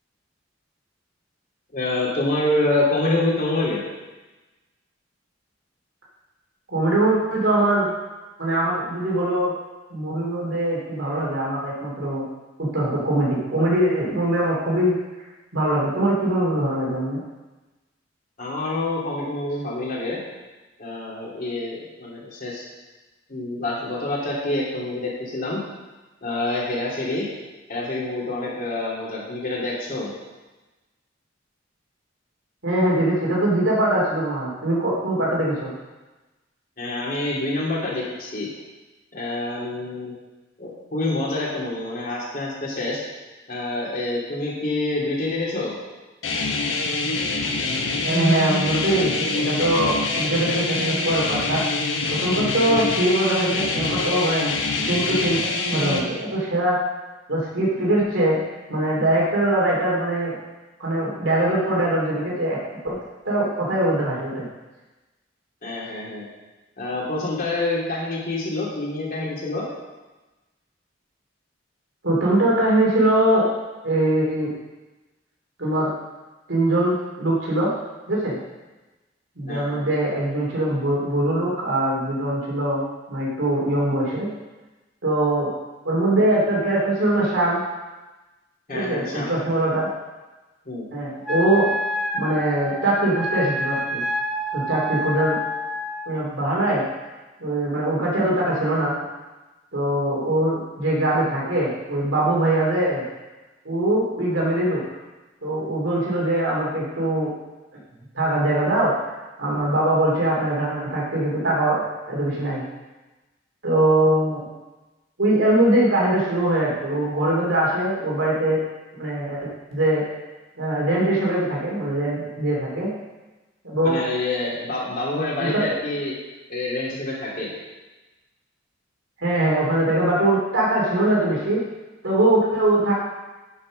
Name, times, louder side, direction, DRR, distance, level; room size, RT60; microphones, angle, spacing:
voice 1, 1.7-3.8 18.4-20.2 20.8-22.6 23.3-25.6 26.2-27.3 27.7-30.1 36.8-38.5 39.1-40.1 40.6-43.0 43.5-45.8 65.6-66.3 66.8-69.6 79.5-79.8 88.7-89.3 90.6-90.9 123.8-126.1 126.5-127.5, left 2 dB, 50° left, -5 dB, 2.8 m, -27 dB
voice 2, 6.7-7.9 8.4-9.5 9.9-12.2 12.6-15.0 15.5-17.2 32.6-35.7 48.0-51.6 52.1-54.5 54.8-56.8 57.3-58.4 58.7-60.4 60.8-62.6 62.8-63.0 63.2-64.5 72.0-73.4 73.8-74.5 75.6-75.9 76.5-77.7 78.1-78.4 79.4-84.3 85.0-85.5 85.8-87.6 88.7-89.9 90.9-91.7 92.1-94.0 94.5-95.3 96.1-96.9 97.4-98.9 99.7-103.0 103.6-104.8 105.4-107.3 108.1-108.9 109.4-112.6 113.6-114.4 115.2-118.6 118.9-120.0 120.5-122.9 123.6-124.0 125.4-125.7 129.2-131.6 132.0-132.9, right 1 dB, 85° right, -4 dB, 2.8 m, -22 dB
sound 1, 46.2-56.0, left 3 dB, 80° left, 1.1 m, -25 dB
Wind instrument woodwind instrument, 91.3-96.1, equal, ahead, 0.5 m, -28 dB
8.7 x 5.8 x 6.4 m, 1.1 s
head